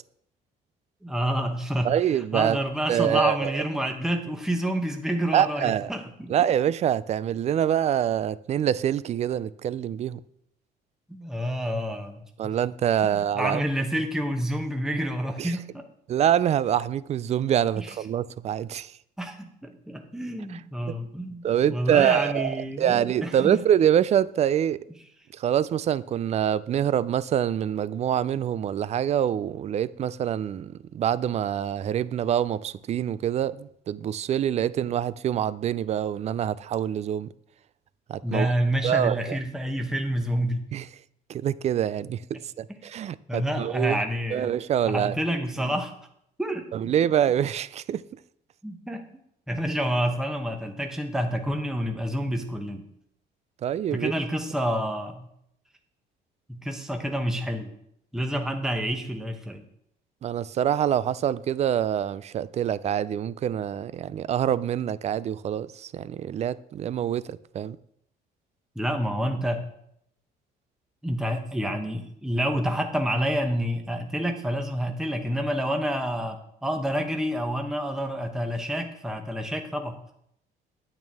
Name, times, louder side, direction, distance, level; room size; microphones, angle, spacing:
voice 1, 1.0-1.9 2.3-6.3 11.1-12.5 13.1-15.8 17.8-17.9 19.2-23.6 38.2-40.7 43.3-44.5 44.9-45.9 46.4-46.9 48.6-49.0 49.5-52.8 53.9-55.3 56.5-57.7 58.1-59.6 68.8-69.6 71.0-80.0, equal, 5° right, 0.9 m, -28 dB
voice 2, 1.8-2.6 2.9-3.6 5.3-5.9 6.3-10.2 12.4-13.6 15.4-15.6 16.1-18.9 20.5-20.6 20.9-21.0 21.4-24.8 25.3-37.3 38.1-38.5 38.8-39.4 40.7-40.9 41.3-44.0 44.3-45.2 45.6-45.7 46.7-48.0 53.6-54.1 60.2-67.8, right 10 dB, 40° right, 0.4 m, -25 dB
8.9 x 8.7 x 3.5 m
cardioid pair, 110°, 17 cm